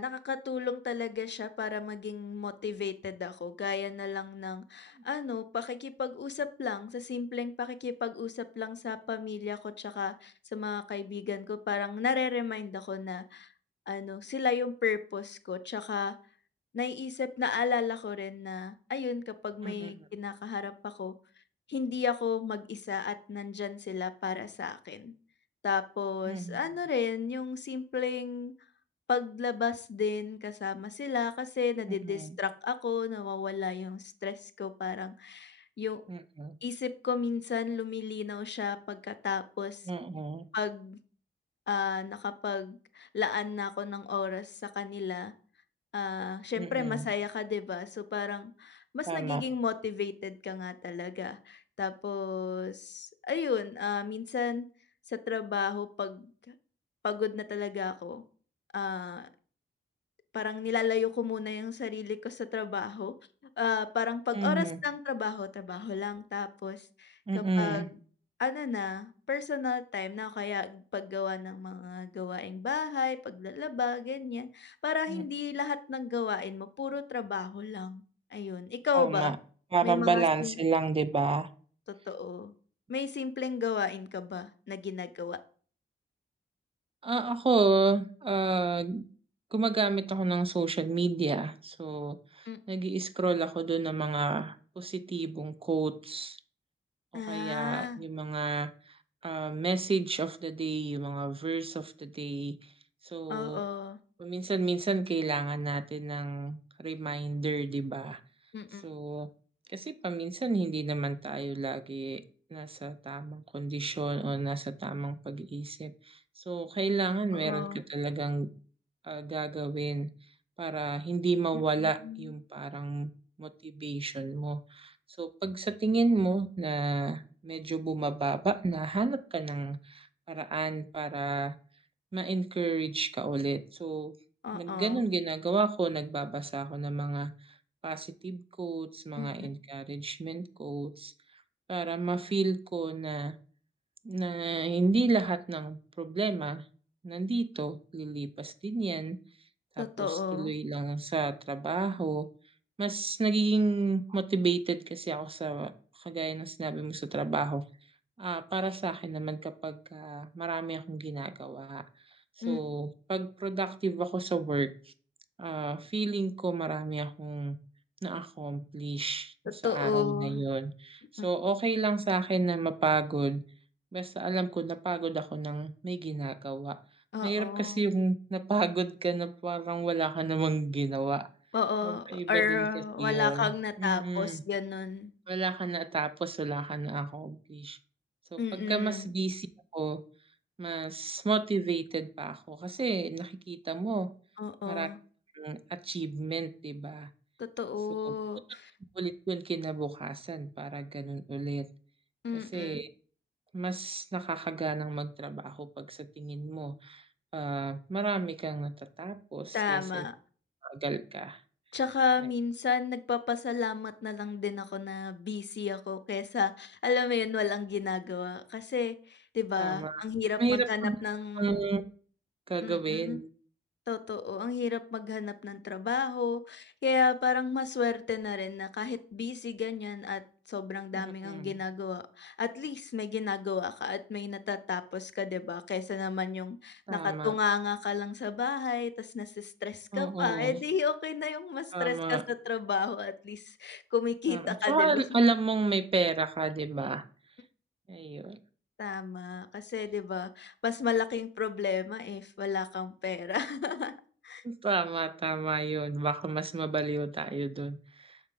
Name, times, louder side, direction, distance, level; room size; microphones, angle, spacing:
voice 1, 0.0-13.5 13.9-16.1 16.7-21.1 21.7-25.1 25.6-28.5 29.1-36.0 36.6-39.8 40.5-41.0 41.7-45.3 45.9-54.7 55.1-56.5 57.0-58.2 58.7-59.3 60.3-63.1 63.6-68.0 68.4-78.0 78.3-79.3 79.8-80.6 82.1-82.5 82.9-85.4 92.5-92.6 97.1-98.0 103.3-104.0 108.5-108.8 117.3-117.8 121.8-122.3 134.4-135.1 139.1-139.5 149.8-150.6 162.4-162.6 169.6-170.4 171.2-171.3 177.1-177.8 181.5-185.1 188.4-189.1 194.4-195.0 197.4-198.7 202.2-202.8 209.5-210.1 211.7-221.6 222.6-223.2 223.9-230.2 230.5-245.0 248.8-253.9 254.2-254.4, left 6 dB, 60° left, 0.6 m, -33 dB
voice 2, 19.6-20.1 26.3-26.6 31.9-32.3 36.1-36.6 39.9-40.5 46.6-47.1 49.1-49.4 64.3-64.8 67.3-67.9 75.1-75.2 78.9-79.4 79.7-81.5 87.0-89.0 89.5-96.4 97.1-102.7 103.0-103.6 104.2-108.2 108.7-109.3 109.7-112.2 112.5-118.5 119.1-120.1 120.6-123.1 123.4-131.5 132.1-134.1 134.5-137.6 137.8-141.4 141.7-143.4 144.0-146.6 147.0-149.2 149.8-152.3 152.8-157.6 158.2-161.8 162.4-164.7 165.4-167.6 168.0-173.4 173.9-176.8 177.2-181.3 181.8-182.7 183.0-183.5 183.8-184.4 185.3-187.8 188.3-189.5 189.7-190.0 190.6-194.1 194.7-194.9 195.3-197.1 198.0-198.1 199.0-201.7 202.3-202.9 203.5-207.1 207.3-210.1 210.6-211.4 219.6-220.0 220.4-221.0 221.4-221.8 222.5-223.3 225.5-225.6 230.9-231.6 236.9-237.4 239.9-240.6 241.7-242.2 244.3-247.0 247.9-248.4 254.4-258.2, right 3 dB, 30° right, 0.5 m, -32 dB
6.6 x 4.6 x 3.8 m
wide cardioid pair, 70°, 20 cm